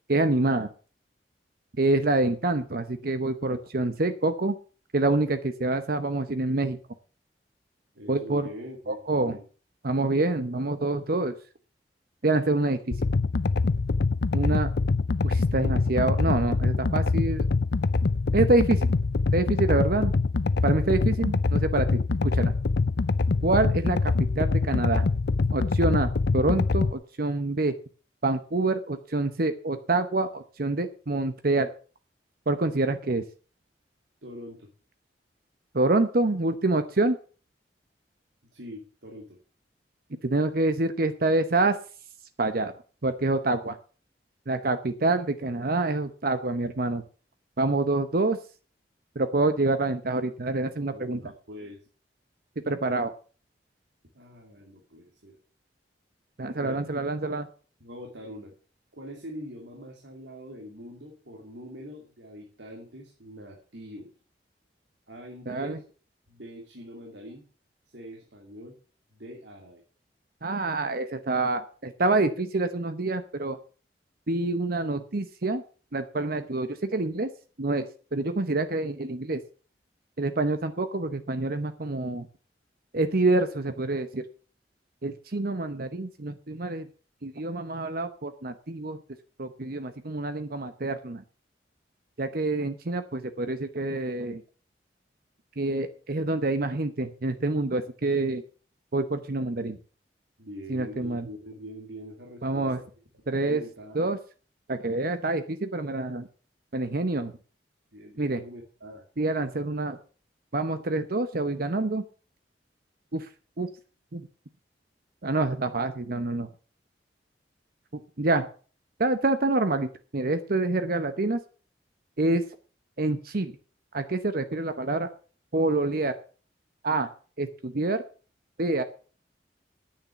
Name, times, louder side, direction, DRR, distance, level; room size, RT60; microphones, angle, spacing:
voice 1, 0.1-0.7 1.8-4.6 4.9-6.8 8.1-8.5 8.9-9.4 9.8-11.3 12.2-12.8 14.3-14.7 15.2-17.5 18.3-18.9 19.3-20.1 20.6-22.5 23.4-24.0 24.4-25.0 25.5-27.7 28.2-31.7 32.5-33.2 35.7-37.2 40.2-41.8 42.4-42.7 43.0-43.8 44.5-47.0 47.6-48.4 49.2-51.2 52.7-53.1 56.4-57.5 65.5-65.8 70.4-73.6 74.3-75.6 75.9-77.3 77.6-77.9 78.1-79.4 80.2-82.3 82.9-84.2 85.0-86.9 87.2-89.0 89.4-91.2 92.2-94.4 95.6-98.4 98.9-99.8 100.7-101.3 102.4-102.8 103.3-103.6 103.9-104.2 104.7-106.3 106.7-107.3 108.2-108.4 109.2-110.0 110.5-112.0 113.1-113.3 113.6-113.7 114.1-114.2 115.2-116.5 118.2-118.5 119.0-121.4 122.2-122.4 123.0-123.5 123.9-125.1 125.5-126.1 126.8-127.1 127.4-128.0 128.6-128.8, right 2 dB, 55° right, 9 dB, 0.9 m, -26 dB
voice 2, 7.9-9.4 34.2-34.7 38.5-39.4 50.9-51.8 54.1-55.4 56.6-56.8 57.8-58.5 58.9-64.1 65.1-65.8 66.3-67.5 67.9-68.8 69.1-69.8 100.4-102.9 103.4-104.1 107.9-109.0, equal, 90° right, 1 dB, 2.8 m, -43 dB
sound 1, 12.9-26.9, left 3 dB, 65° left, 0.5 m, -24 dB
10.5 x 8.8 x 7.0 m, 0.39 s
head